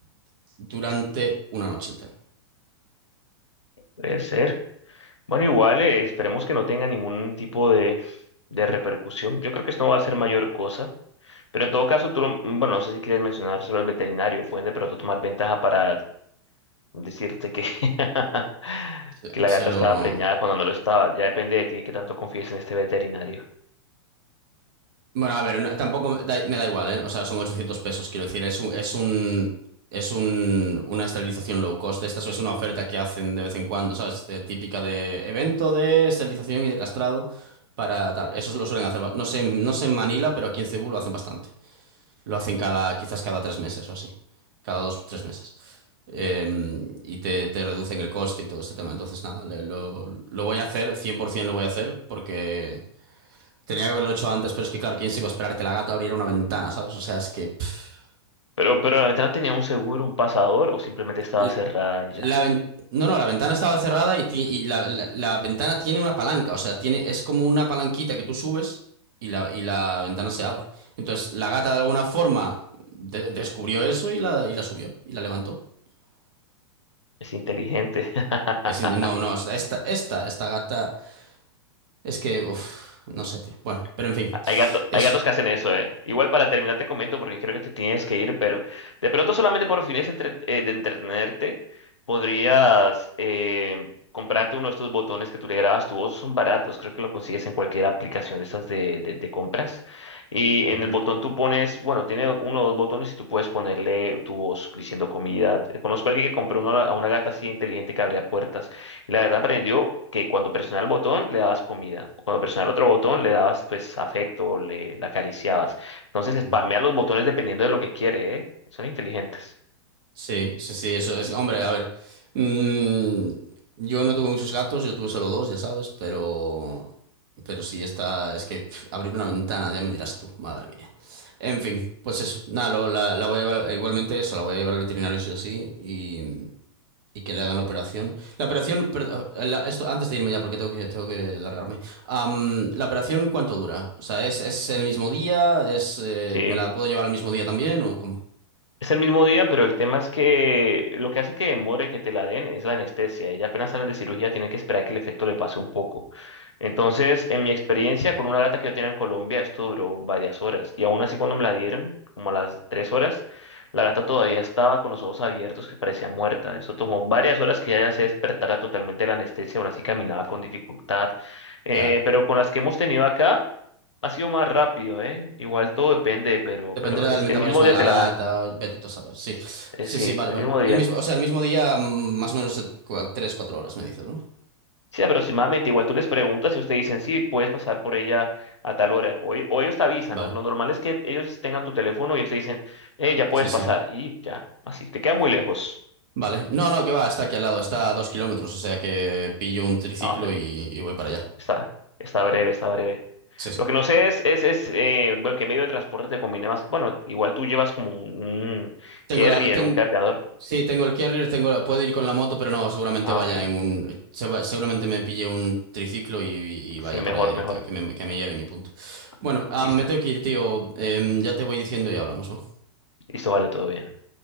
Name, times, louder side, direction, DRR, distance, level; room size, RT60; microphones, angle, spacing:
voice 1, 0.6-1.9 19.5-20.2 25.1-29.5 29.9-37.5 37.8-41.4 42.3-44.1 44.6-45.8 46.1-52.8 53.7-58.0 61.4-61.5 62.1-62.6 62.9-68.8 69.2-72.5 72.9-75.5 78.7-81.3 82.0-84.6 84.9-85.1 100.8-101.0 116.4-116.6 120.2-123.4 123.8-126.9 127.5-136.5 137.3-148.2 171.7-171.9 176.8-184.2 190.1-190.3 193.4-193.6 196.2-201.2 203.4-203.6 209.1-209.8 210.4-222.4, right 4 dB, 50° right, 1 dB, 0.9 m, -26 dB
voice 2, 4.0-4.5 5.3-8.2 8.5-10.9 11.3-16.0 16.9-23.4 58.6-62.3 77.2-78.9 84.5-91.5 92.1-93.9 94.1-118.4 118.8-119.5 146.3-146.6 148.8-173.4 174.0-178.1 179.8-180.8 184.9-195.7 200.0-200.3 201.5-201.7 202.0-203.0 203.4-210.1 213.0-213.4 216.9-217.6 219.6-219.9 223.1-223.9, left 3 dB, 75° left, 3 dB, 0.6 m, -24 dB
4.4 x 2.3 x 3.0 m, 0.67 s
figure-of-eight pair, 100°, 15 cm